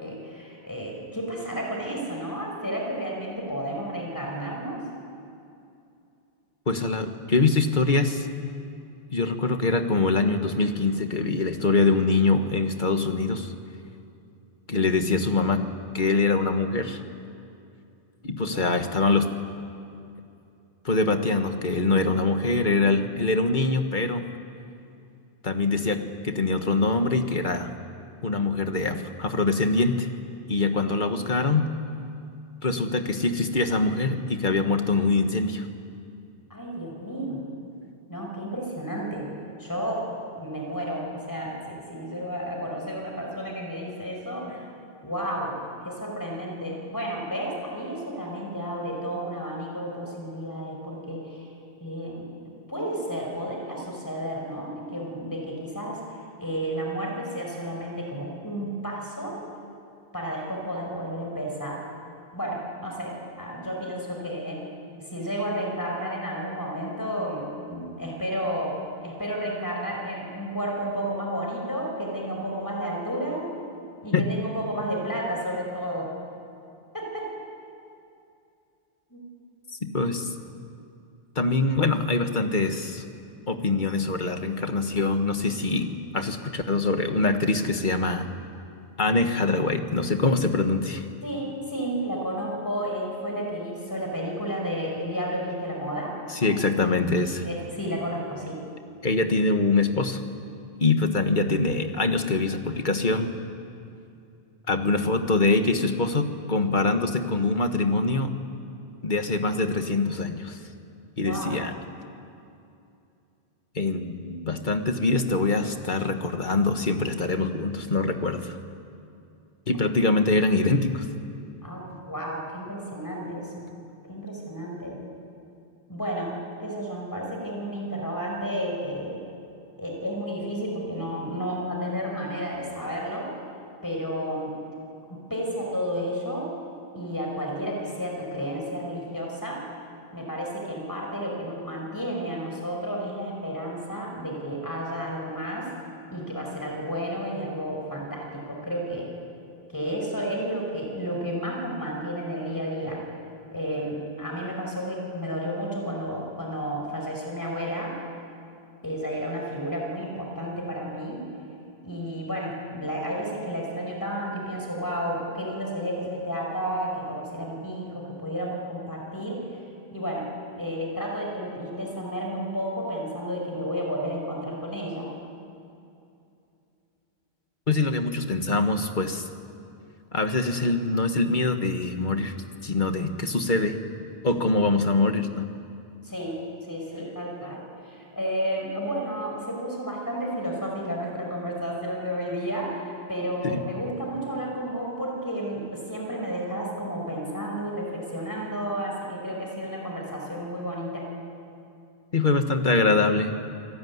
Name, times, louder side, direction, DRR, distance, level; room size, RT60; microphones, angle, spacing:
voice 1, 0.0-4.9 18.5-18.8 30.9-31.0 36.5-37.5 38.1-39.3 39.6-40.1 40.4-44.7 45.0-45.6 45.8-51.5 51.8-52.3 52.7-56.0 56.4-59.4 60.1-61.8 62.3-64.6 65.1-73.5 74.0-76.1 76.9-77.3 79.1-79.2 91.2-96.2 96.4-96.7 97.1-98.6 111.2-111.6 119.7-119.8 121.6-123.7 124.1-125.0 125.9-129.2 129.8-133.3 133.8-134.6 135.1-136.5 136.9-139.7 140.1-145.7 146.1-149.1 149.7-153.0 153.5-158.0 158.8-161.2 161.8-169.6 169.9-170.3 170.6-175.1 184.3-184.5 186.0-186.4 186.7-201.1, equal, 15° left, 0 dB, 5.3 m, -32 dB
voice 2, 6.7-8.3 9.1-13.5 14.7-15.7 15.9-17.0 18.2-19.3 20.9-24.2 25.4-27.7 28.2-30.1 30.5-31.7 32.6-35.7 74.1-74.3 79.8-80.3 81.4-83.0 83.5-88.3 89.0-91.0 96.3-97.5 99.0-100.2 100.8-103.3 104.7-108.4 109.0-110.6 111.2-111.7 113.8-118.6 119.7-121.1 177.7-179.3 180.1-182.3 182.6-183.8 184.2-185.5 193.4-193.6 202.1-203.4, left 3 dB, 45° left, 6 dB, 1.7 m, -24 dB
28.5 x 19.5 x 9.7 m, 2.6 s
omnidirectional pair, 1.1 m